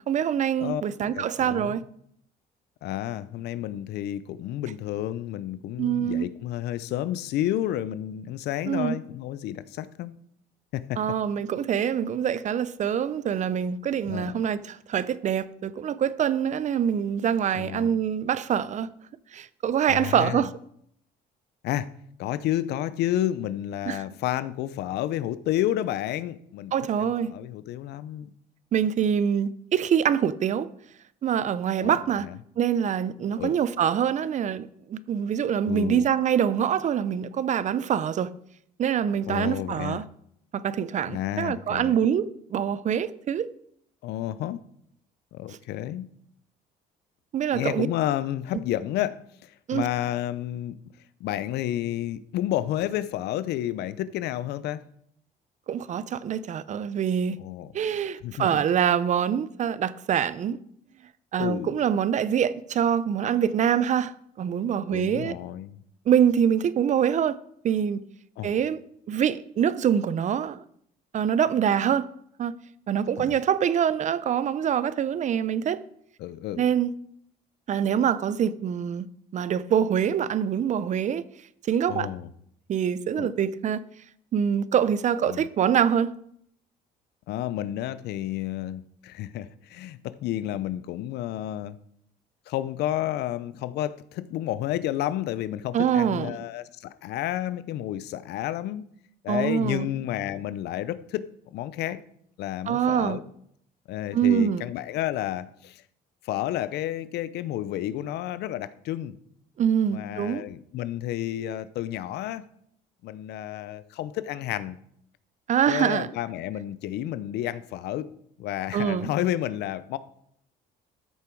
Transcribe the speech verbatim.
Không biết hôm nay Ờ, buổi sáng chào cậu sao cậu. rồi? À, hôm nay mình thì cũng bình thường, mình cũng dậy Ừm, cũng hơi hơi sớm xíu rồi mình ăn sáng thôi, ừm. cũng hông có gì đặc sắc lắm. Ờ, mình cũng thế, mình cũng dậy khá là sớm, rồi là mình quyết định là Ờ, hôm nay th thời tiết đẹp, rồi cũng là cuối tuần nữa nên là mình ra ngoài ừm, ăn bát phở. Cậu có hay ăn phở không? à, à, có chứ, có chứ, mình là fan của phở với hủ tiếu đó bạn, mình Ôi thích trời ăn ơi! phở với hủ tiếu lắm. Mình thì ít khi ăn hủ tiếu, mà ở ngoài Ồ, Bắc vậy mà, hả? nên là nó có nhiều Ừ, phở hơn á, nên là, ừm, ví dụ là mình đi ừ, ra ngay đầu ngõ thôi là mình đã có bà bán phở rồi, nên là mình toàn ăn ồ, vậy phở, à? hoặc là thỉnh thoảng chắc À, là có ăn OK. bún bò Huế các thứ. À há, OK. Không biết là Nghe cậu nghĩ cũng, ơ, hấp dẫn á. ừm, Mà, ừm, bạn thì bún bò Huế với phở thì bạn thích cái nào hơn ta? cũng khó chọn đây, trời ơi, vì Ồ. phở là món, sao, là đặc sản, ờ, Ừ, cũng là món đại diện cho món ăn Việt Nam ha. Còn bún bò đúng Huế rồi. mình thì mình thích bún bò Huế hơn, vì Ồ, cái vị nước dùng của nó, ờ, nó đậm đà hơn ha, và nó cũng có ồ, nhiều topping hơn nữa, có móng giò các thứ nè, mình thích. ừ, ừ, Nên, à, nếu mà có dịp, ừm, mà được vô Huế mà ăn bún bò Huế chính gốc á, ồ, thì sẽ rất là tuyệt ha. Ừm, cậu thì sao? Cậu ừm. thích món nào hơn? Ờ, mình á thì, ờ, tất nhiên là mình cũng, ơ, không có, ơ, không có th thích bún bò Huế cho lắm, tại vì mình không Ờ, thích ăn, ơ, sả, mấy cái mùi sả lắm. ờ, Đấy, nhưng mà mình lại rất thích một món khác là món ờ, phở. Ờ, thì ừm, căn bản á là phở là cái cái cái mùi vị của nó rất là đặc trưng, ừm, mà đúng. mình thì, ờ, từ nhỏ á, mình, à, không thích ăn hành. Cái À, ba mẹ mình chỉ mình đi ăn phở và ừ. nói với mình là móc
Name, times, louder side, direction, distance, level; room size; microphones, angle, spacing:
voice 1, 0.1-1.8 5.8-6.3 8.7-9.0 11.0-18.9 19.3-20.5 23.9-24.0 26.7-27.3 28.7-30.7 31.2-32.3 32.6-38.3 38.8-40.0 40.5-43.5 47.3-47.9 49.7-49.8 55.7-57.4 57.7-60.6 61.3-64.1 64.4-65.4 66.1-67.4 67.6-68.0 68.4-68.8 69.1-70.6 71.1-72.1 72.4-72.5 72.9-75.8 76.6-76.9 77.7-79.1 79.3-81.3 81.7-82.1 82.7-83.8 84.3-86.1 95.7-96.4 99.3-99.9 102.7-103.2 104.1-104.6 109.6-110.4 115.5-116.1 118.7-119.1, right 8 dB, 45° right, 0.6 m, -25 dB
voice 2, 1.1-1.8 2.8-10.1 10.7-11.0 14.0-14.4 17.5-18.0 19.9-20.5 21.6-21.9 22.2-26.7 27.0-28.3 31.8-32.4 33.4-33.6 35.7-36.1 39.3-40.0 41.1-42.0 44.0-44.6 45.3-46.1 47.5-50.8 51.2-54.8 57.4-57.7 58.2-58.6 61.4-61.8 64.9-65.8 68.4-68.5 73.2-73.4 76.2-76.7 81.9-82.3 83.2-83.3 85.2-85.5 87.3-91.8 92.5-98.9 99.2-102.0 102.4-103.2 103.9-105.8 106.2-109.2 109.9-112.4 113.0-114.8 115.7-118.1 118.4-120.0, left 13 dB, 75° left, 0.7 m, -31 dB
13.0 x 6.9 x 4.7 m
cardioid pair, 110°, 17 cm